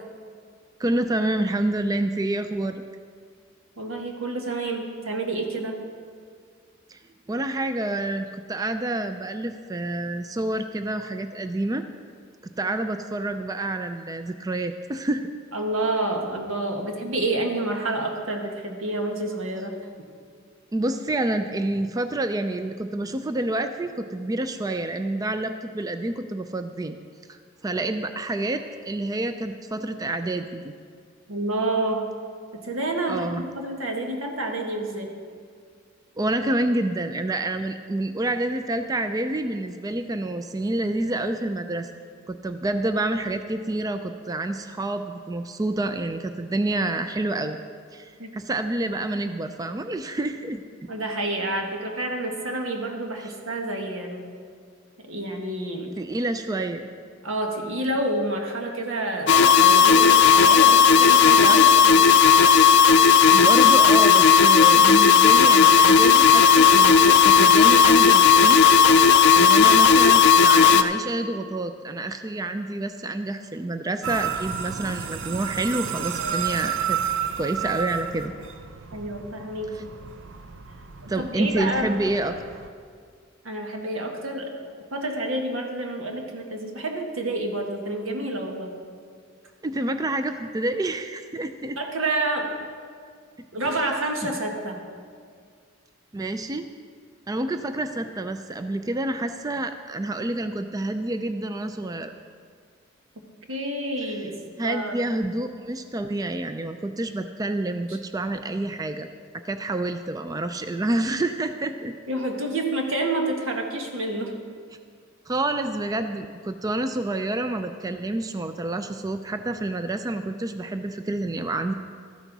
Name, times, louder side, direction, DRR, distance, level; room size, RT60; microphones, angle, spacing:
voice 1, 0.8-2.8 6.9-7.0 7.3-11.8 12.4-15.3 20.7-27.0 27.3-30.7 33.1-33.4 36.2-41.9 42.3-47.6 47.9-50.9 53.2-53.3 56.0-56.9 61.4-61.6 63.2-68.7 69.4-77.0 77.4-78.3 79.7-79.8 81.1-82.4 89.6-91.8 93.6-93.8 94.2-94.3 96.1-96.7 97.3-102.1 104.1-104.3 104.6-109.1 109.3-112.0 115.3-121.7, right 2 dB, 20° right, 8 dB, 0.4 m, -28 dB
voice 2, 3.8-5.8 15.5-19.7 31.3-32.1 32.6-35.1 48.2-48.3 50.9-54.2 55.1-55.9 57.2-62.0 78.9-79.7 81.0-81.9 83.4-84.5 84.9-88.7 91.8-92.5 93.5-94.8 103.5-104.4 104.6-105.0 107.9-108.0 112.1-114.3, right 2 dB, 90° right, 2 dB, 1.5 m, -28 dB
sound 1, 59.3-70.8, left 6 dB, 60° left, 0.5 m, -14 dB
sound 2, 74.0-82.7, right 8 dB, 65° right, 0.6 m, -32 dB
13.0 x 10.5 x 4.0 m, 2.1 s
head